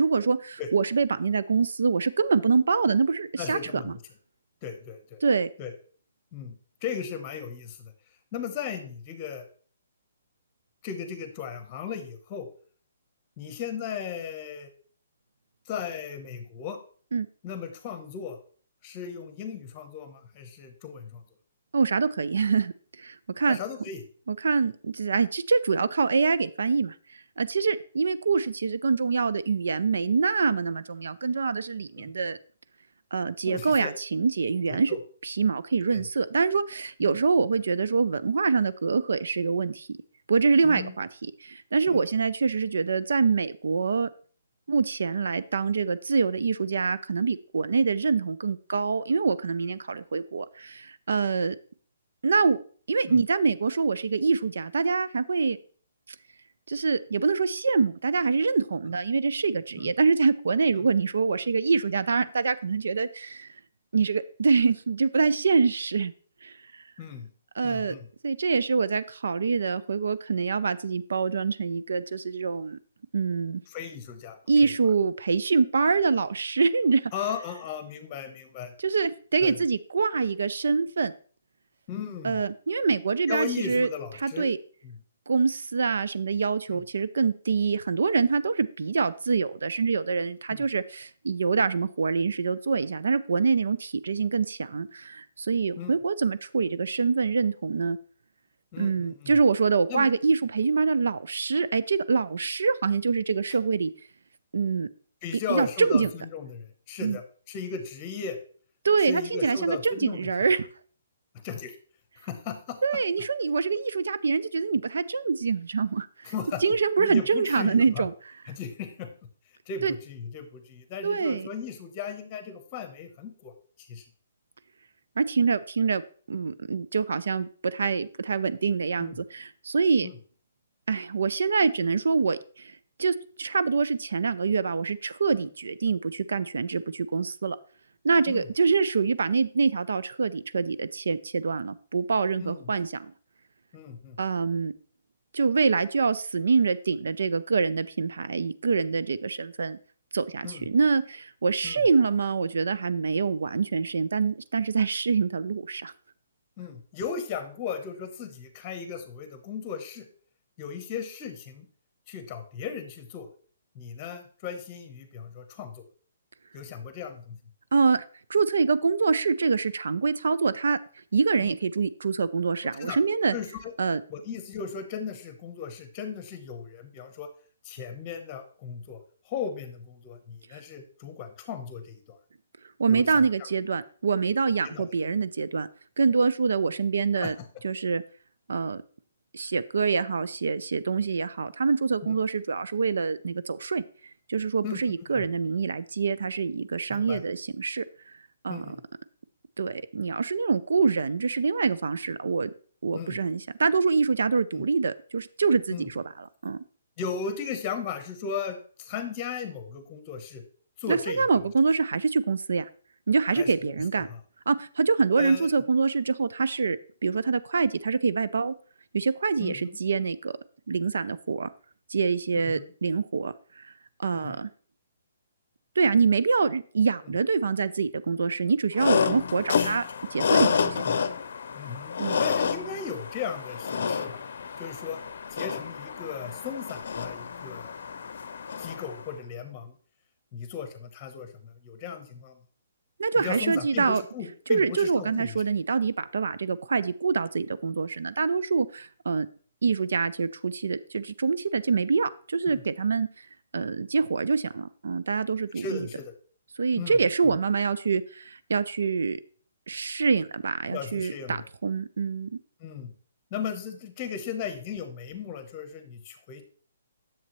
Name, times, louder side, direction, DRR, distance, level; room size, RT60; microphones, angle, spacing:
voice 1, 0.0-3.9 5.2-5.5 17.1-17.3 21.7-22.7 23.0-23.6 24.3-26.9 27.4-32.4 33.1-35.0 35.2-39.9 40.3-41.1 41.4-44.1 44.7-51.6 52.2-52.6 52.9-55.6 56.7-63.5 63.9-66.1 66.4-66.8 67.6-67.9 68.2-72.8 73.1-73.6 74.5-77.1 78.8-81.1 82.2-83.9 84.2-84.6 85.3-98.0 98.8-103.9 104.5-104.9 105.5-106.1 107.0-107.2 108.8-110.7 112.8-116.1 116.6-118.1 119.8-119.9 121.0-121.5 125.2-126.0 126.3-130.1 130.9-137.6 138.0-143.1 144.2-144.7 145.3-149.8 150.1-155.9 167.7-168.0 168.3-170.8 171.1-173.3 173.8-174.0 182.8-185.7 186.0-187.3 187.6-188.0 188.5-188.8 189.3-193.8 194.3-197.8 198.4-198.7 199.6-202.5 202.8-206.0 206.4-206.6 210.9-212.7 213.1-214.1 214.5-216.8 217.0-218.5 218.9-220.4 220.7-221.5 221.9-223.7 224.0-224.5 225.8-230.9 232.0-232.2 243.0-244.0 244.5-249.3 249.6-253.1 253.5-255.9 256.6-259.2 259.7-262.4, right 5 dB, 75° right, 15 dB, 0.4 m, -25 dB
voice 2, 3.4-4.0 4.6-5.2 5.6-5.7 6.3-6.5 6.8-7.9 8.3-9.5 10.8-12.5 13.4-14.7 15.7-16.8 17.4-18.4 18.8-21.2 23.5-24.0 32.0-32.1 33.4-33.9 34.7-35.0 35.9-36.1 37.0-37.1 40.6-40.9 41.9-42.0 53.1-53.2 59.8-59.9 67.0-67.3 67.6-68.1 73.7-74.7 77.1-78.7 79.4-79.6 81.9-82.4 83.3-84.5 84.8-85.0 86.7-86.8 90.5-90.6 95.8-96.0 98.7-99.4 99.9-100.1 105.2-108.4 109.1-110.3 111.4-111.8 112.2-112.8 116.2-116.6 117.0-118.1 118.5-119.1 119.7-123.5 123.8-124.0 129.0-129.2 130.0-130.1 135.4-135.5 138.3-138.4 142.4-142.7 143.7-144.2 150.4-150.6 151.6-151.8 156.6-160.1 160.6-161.7 162.1-163.3 163.7-165.8 166.5-167.4 171.4-171.6 172.8-173.0 173.3-173.7 174.1-177.3 177.6-182.2 182.9-183.2 184.6-185.0 187.2-187.3 192.0-192.2 194.6-194.8 195.1-195.2 196.9-197.2 198.5-198.8 202.9-203.2 204.5-204.6 205.7-205.9 207.0-210.4 210.8-211.2 213.3-214.2 215.2-215.5 219.4-219.8 222.3-222.7 224.1-224.4 230.8-231.1 231.5-231.9 232.2-234.2 234.6-235.0 235.3-237.7 238.6-239.7 240.3-242.4 243.2-245.4 252.5-252.6 255.5-256.1 256.8-257.0 260.7-261.4 262.6-262.9 263.3-266.4, left 7 dB, 20° left, 9 dB, 0.9 m, -36 dB
sound 1, 228.8-239.1, left 6 dB, 50° left, 0.6 m, -29 dB
10.0 x 7.2 x 3.0 m, 0.43 s
hypercardioid pair, 180°, 0 cm